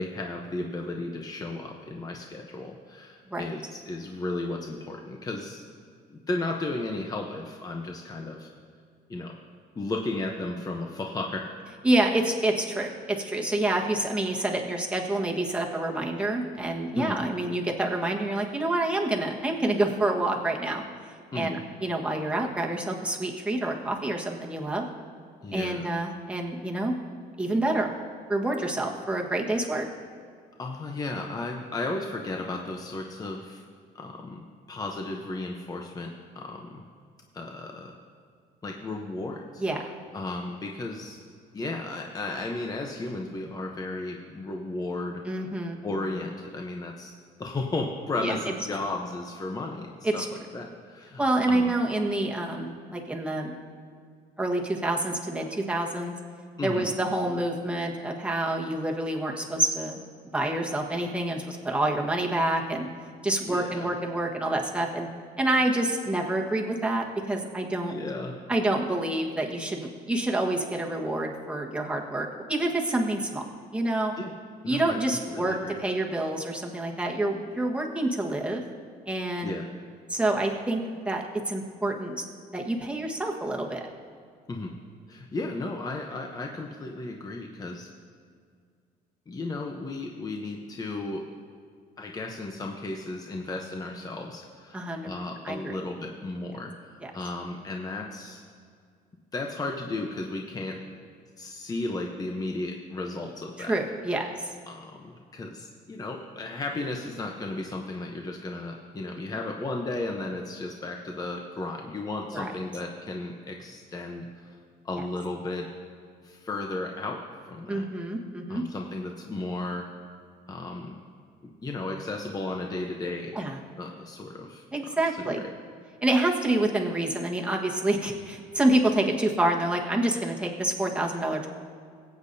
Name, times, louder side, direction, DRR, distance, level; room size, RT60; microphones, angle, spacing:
voice 1, 0.0-5.6 6.1-8.5 9.1-9.4 9.8-11.5 16.9-17.2 21.3-21.5 25.4-25.9 30.6-33.6 33.9-36.8 37.3-37.9 38.6-39.6 40.1-41.2 41.5-45.2 45.8-47.1 47.4-50.2 50.5-51.7 56.6-56.9 63.5-63.9 67.8-68.3 74.2-74.3 74.6-75.0 75.3-75.8 79.4-79.6 84.5-84.7 85.1-87.9 89.3-91.2 92.0-98.4 99.3-100.8 101.4-103.8 104.7-114.3 114.8-115.7 116.2-117.2 117.5-117.8 118.5-119.9 120.5-121.0 121.4-123.3 123.8-124.6 125.2-125.3, left 2 dB, 20° left, 1 dB, 0.8 m, -34 dB
voice 2, 11.8-20.8 21.3-24.8 25.5-26.9 27.4-27.9 28.3-29.9 39.6-39.9 45.3-45.8 48.2-48.3 50.0-50.3 51.2-53.5 54.4-56.1 56.6-60.0 60.3-62.9 63.2-65.1 65.4-67.9 68.5-73.5 73.7-74.1 74.7-78.6 79.1-79.6 80.1-82.2 82.5-83.9 94.7-95.1 95.4-95.7 97.0-97.1 103.6-104.5 112.3-112.5 117.7-118.6 123.3-123.6 124.7-125.4 126.0-131.5, right 1 dB, 5° right, -1 dB, 1.4 m, -27 dB
20.5 x 8.4 x 2.7 m, 2.1 s
cardioid pair, 110°, 17 cm